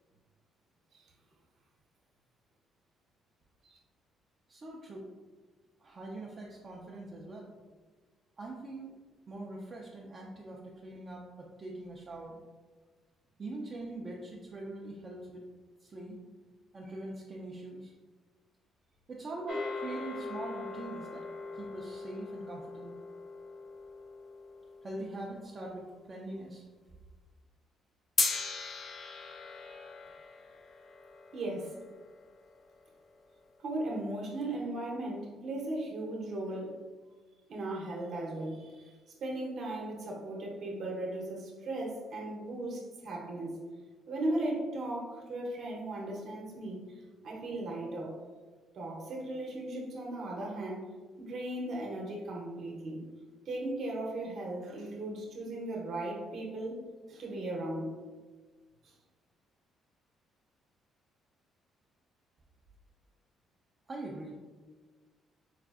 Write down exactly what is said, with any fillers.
So true. Hygiene affects confidence as well. I feel more refreshed and active after cleaning up or taking a shower. Even changing bed sheets regularly helps with sleep and prevents skin issues. It's all about creating small routines that keep us safe and comfortable. Healthy habits start with cleanliness. Yes, our emotional environment plays a huge role in our health as well. Spending time with supportive people reduces stress and boosts happiness. Whenever I talk to a friend who understands me, I feel lighter. Toxic relationships, on the other hand, drain the energy completely. Taking care of your health includes choosing the right people to be around. I agree.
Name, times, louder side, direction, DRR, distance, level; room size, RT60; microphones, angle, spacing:
voice 1, 4.5-5.1 5.8-7.5 8.4-8.9 9.3-12.4 13.4-15.5 15.8-16.2 16.7-17.9 19.1-23.0 24.8-26.6 63.9-64.4, right 2 dB, 30° right, -3 dB, 0.4 m, -43 dB
sound 1, 19.5-25.9 28.2-32.6, left 4 dB, 40° left, 0.4 m, -39 dB
voice 2, 31.3-31.8 33.6-36.8 37.5-38.9 39.2-43.6 44.1-48.2 48.7-50.9 51.2-53.0 53.5-56.8 57.1-57.9 58.8-58.9, right 1 dB, 50° right, -2 dB, 0.8 m, -37 dB
4.7 x 2.5 x 2.4 m, 1.4 s
cardioid pair, 150°, 0 cm